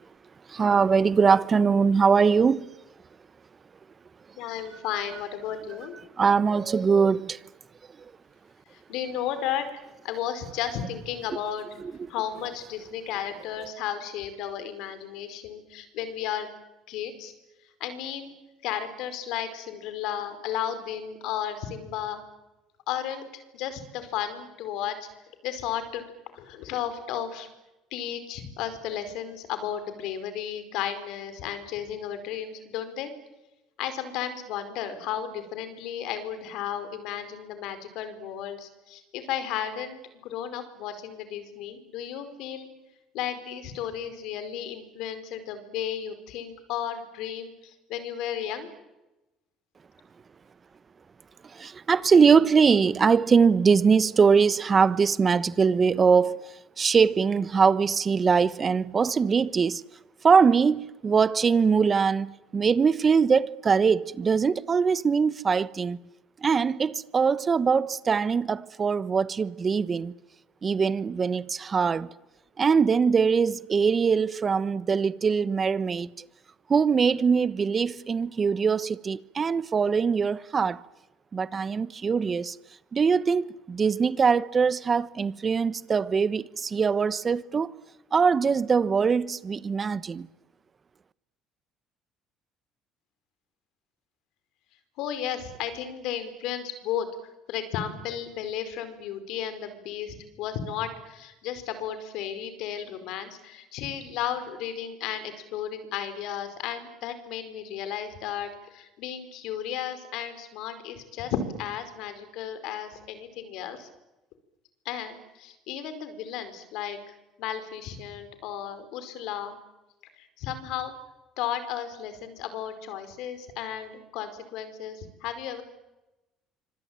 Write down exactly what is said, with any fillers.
Uh, very good afternoon. How are you? Yeah, I'm fine. What about you? I'm also good. Do you know that I was just thinking about how much Disney characters have shaped our imagination when we are kids? I mean, characters like Cinderella, Aladdin, or Simba aren't just the fun to watch. They sort to sort of teach us the lessons about the bravery, kindness, and chasing our dreams, don't they? I sometimes wonder how differently I would have imagined the magical worlds if I hadn't grown up watching the Disney. Do you feel like these stories really influenced the way you think or dream when you were young? Absolutely. I think Disney stories have this magical way of shaping how we see life and possibilities. For me, watching Mulan made me feel that courage doesn't always mean fighting, and it's also about standing up for what you believe in, even when it's hard. And then there is Ariel from The Little Mermaid, who made me believe in curiosity and following your heart. But I am curious, do you think Disney characters have influenced the way we see ourselves too, or just the worlds we imagine? Oh, yes, I think they influence both. For example, Belle from Beauty and the Beast was not just about fairy tale romance. She loved reading and exploring ideas, and that made me realize that being curious and smart is just as magical as anything else. And even the villains like Maleficent or Ursula somehow taught us lessons about choices and consequences. Have you ever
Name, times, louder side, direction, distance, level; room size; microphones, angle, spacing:
voice 1, 0.5-2.6 6.2-7.4 51.5-56.5 56.8-59.8 60.2-66.0 66.4-70.1 70.6-72.1 72.6-76.2 76.7-80.8 81.3-82.6 82.9-87.7 88.1-90.3, right 5 dB, 35° right, 1.2 m, -22 dB
voice 2, 4.4-5.9 8.7-9.7 10.0-11.7 12.1-16.5 16.9-17.3 17.8-18.3 18.6-22.2 22.9-25.1 25.4-26.0 26.3-27.5 27.9-33.1 33.8-42.7 43.1-48.7 95.0-97.1 97.5-113.9 114.8-119.5 120.2-120.9 121.4-125.6, left 9 dB, 75° left, 4.9 m, -34 dB
26.0 x 25.5 x 9.0 m
supercardioid pair, 75°, 0 cm